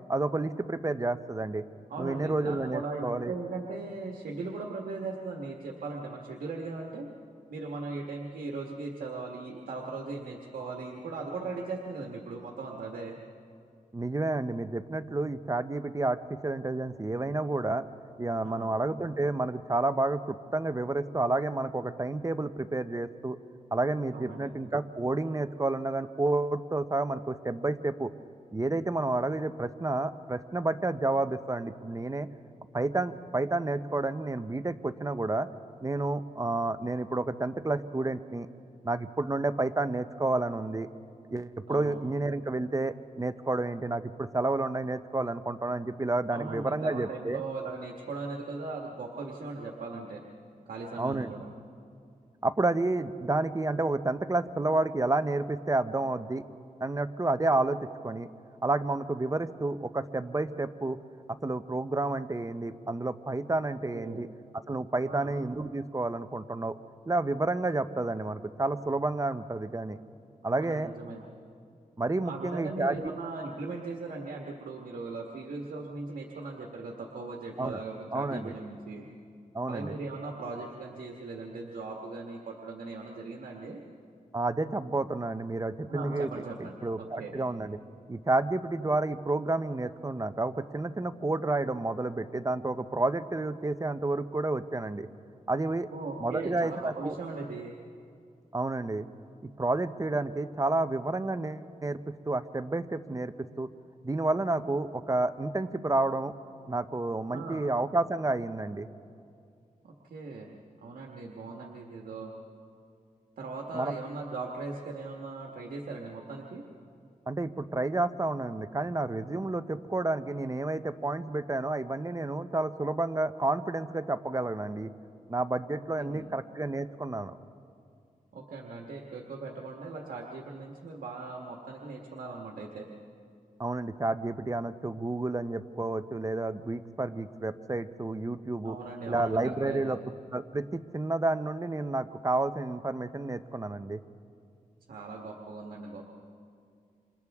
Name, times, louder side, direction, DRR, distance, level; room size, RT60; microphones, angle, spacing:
voice 1, 0.1-1.6 2.0-3.3 13.9-17.8 18.2-23.4 23.7-28.1 28.5-32.3 32.7-35.5 35.8-38.5 38.8-40.9 41.3-47.4 51.0-51.3 52.4-56.4 56.8-58.3 58.6-61.0 61.4-64.3 64.7-66.7 67.1-70.0 70.4-70.9 72.0-73.1 77.6-77.8 78.1-78.5 79.5-79.9 84.3-87.8 88.1-95.1 95.5-95.9 96.2-97.2 98.5-99.1 99.6-102.0 102.3-103.7 104.0-106.3 106.7-108.9 113.7-113.9 117.3-124.9 125.3-127.4 133.6-138.8 139.1-140.0 140.3-144.0, right 2 dB, 25° right, 10 dB, 0.9 m, -30 dB
voice 2, 1.9-7.1 7.5-13.2 18.4-18.7 24.1-24.5 29.0-29.1 41.7-42.0 46.3-50.2 50.7-51.5 63.9-64.3 65.0-65.3 70.5-71.3 72.2-79.1 79.7-83.8 85.9-87.3 95.9-97.7 107.3-107.7 109.8-112.3 113.4-116.6 126.0-126.3 128.3-132.9 138.6-140.0 144.9-146.0, right 3 dB, 90° right, 0 dB, 1.5 m, -39 dB
28.5 x 27.5 x 3.6 m, 2.4 s
cardioid pair, 70°, 15 cm